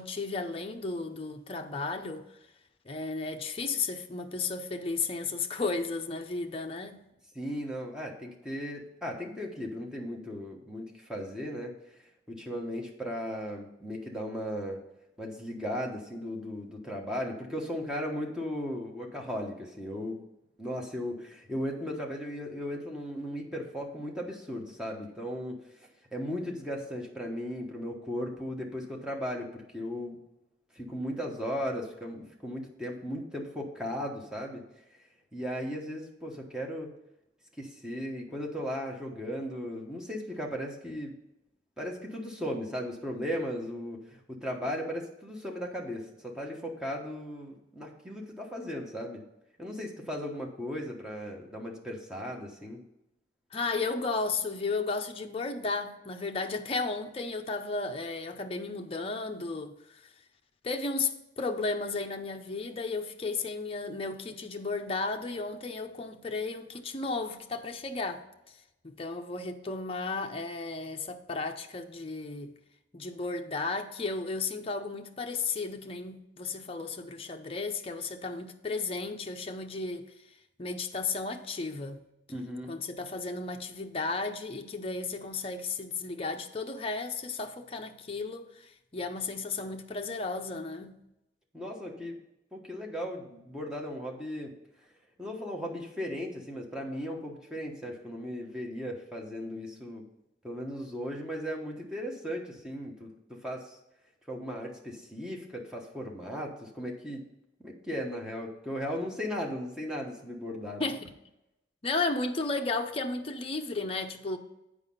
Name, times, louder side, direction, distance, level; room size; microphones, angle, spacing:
voice 1, 0.0-2.4 2.8-7.0 53.5-60.1 60.6-68.6 68.8-72.5 72.9-80.1 80.6-82.1 82.7-90.9 110.8-111.1 111.8-114.4, left 3 dB, 30° left, 0.6 m, -34 dB
voice 2, 7.3-11.7 12.3-14.8 15.2-20.2 20.6-25.6 26.1-30.2 30.7-34.6 35.3-36.9 37.6-41.1 41.8-49.2 49.6-52.8 82.3-82.7 91.5-92.2 92.5-94.5 95.2-100.0 100.4-103.8 104.3-107.2 107.6-110.8, equal, 5° right, 1.2 m, -36 dB
8.2 x 4.9 x 5.5 m
head